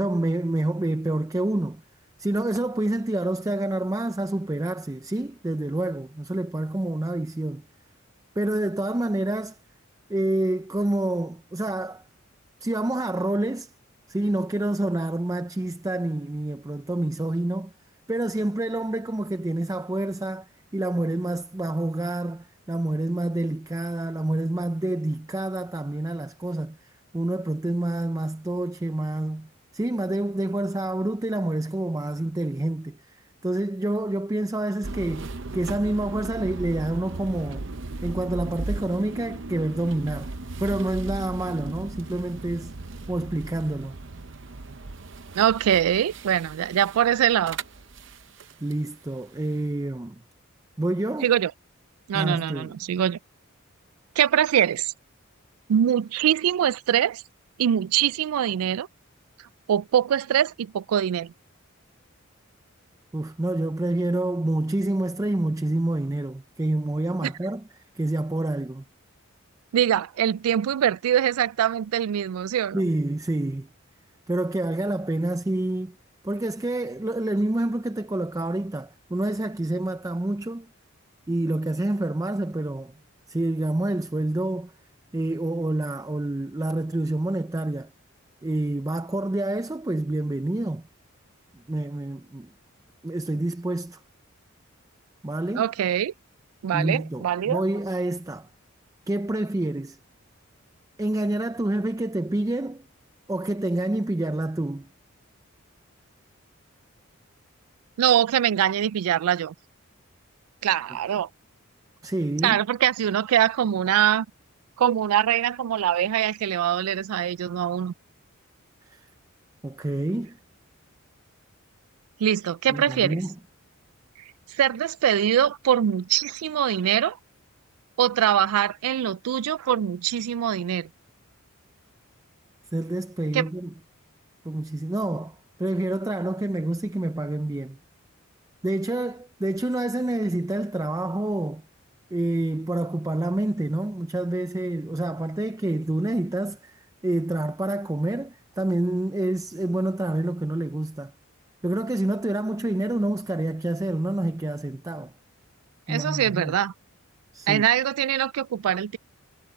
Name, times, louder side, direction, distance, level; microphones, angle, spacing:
voice 1, 0.0-1.8 2.2-7.6 8.4-9.6 10.1-12.0 12.6-13.7 14.1-17.7 18.1-37.6 38.0-40.3 40.6-42.7 43.1-44.0 48.6-50.2 50.8-51.3 52.1-52.7 63.1-68.8 72.7-73.7 74.3-75.9 76.2-80.7 81.3-82.9 83.3-84.7 85.1-87.9 88.4-90.9 91.5-92.5 93.0-94.0 95.2-95.7 96.7-98.5 99.1-100.0 101.0-102.8 103.3-104.9 112.0-112.6 118.9-119.1 119.6-120.4 122.7-123.3 132.7-133.7 134.4-137.8 138.6-141.6 142.1-151.1 151.6-155.1 155.9-156.5 157.3-157.7, right 1 dB, 15° right, 0.4 m, -27 dB
sound 1, 34.8-48.8, right 2 dB, 55° right, 0.8 m, -37 dB
voice 2, 45.3-47.6 51.2-51.5 52.1-53.2 54.2-54.9 55.7-57.2 57.6-58.9 59.7-61.3 67.2-67.3 69.7-72.8 95.6-96.1 96.6-97.6 108.0-109.5 110.6-111.3 112.4-114.3 114.8-117.9 122.2-123.2 124.6-127.2 128.0-130.9 133.3-133.4 155.9-156.7 157.5-159.0, right 10 dB, 90° right, 0.3 m, -23 dB
head